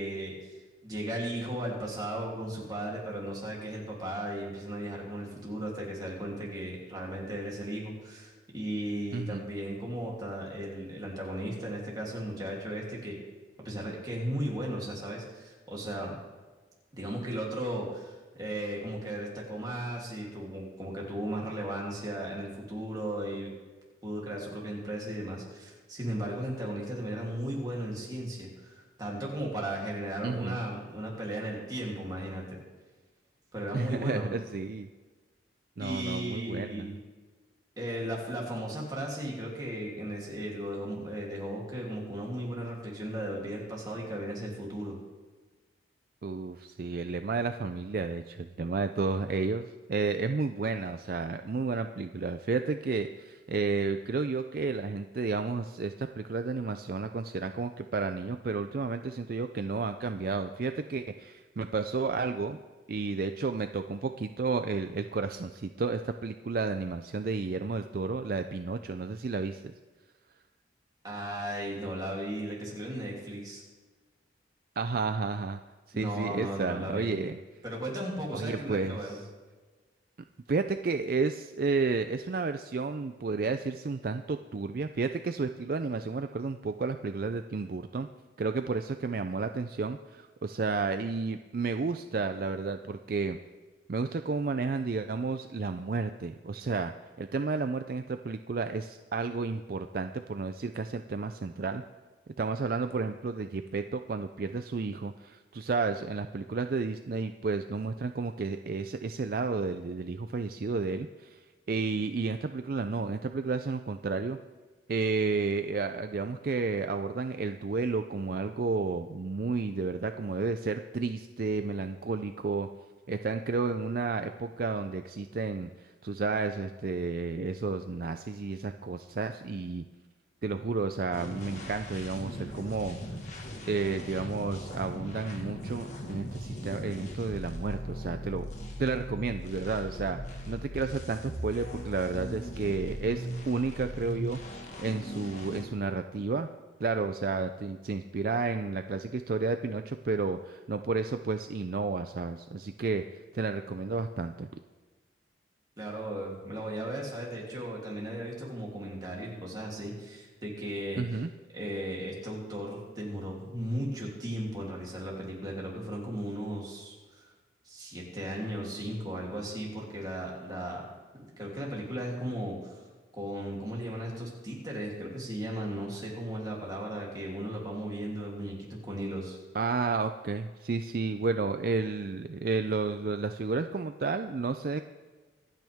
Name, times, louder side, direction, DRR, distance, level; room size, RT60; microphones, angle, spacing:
voice 1, 0.0-13.2 13.6-16.1 16.9-23.5 24.0-32.4 33.5-34.3 35.8-37.0 37.8-45.0 71.0-73.6 75.9-77.2 77.6-79.2 155.8-161.2 161.5-167.3 167.6-170.8 171.4-172.8 173.1-178.5 178.8-179.4, right 1 dB, 20° right, -3 dB, 3.0 m, -36 dB
voice 2, 9.1-9.4 30.2-30.6 33.7-34.9 35.8-36.9 46.2-62.6 62.9-69.6 74.8-75.6 76.0-77.4 78.3-79.2 80.5-88.1 88.4-93.4 93.9-96.9 97.2-101.8 102.4-111.4 111.7-114.4 114.9-122.7 123.1-129.8 130.4-133.2 133.7-138.5 138.8-140.2 140.5-146.5 146.8-154.5 161.0-161.3 179.5-184.8, right 4 dB, 50° right, 9 dB, 0.4 m, -32 dB
sound 1, 131.1-145.7, equal, 40° left, 1.6 m, -39 dB
25.5 x 9.2 x 3.6 m, 1.3 s
head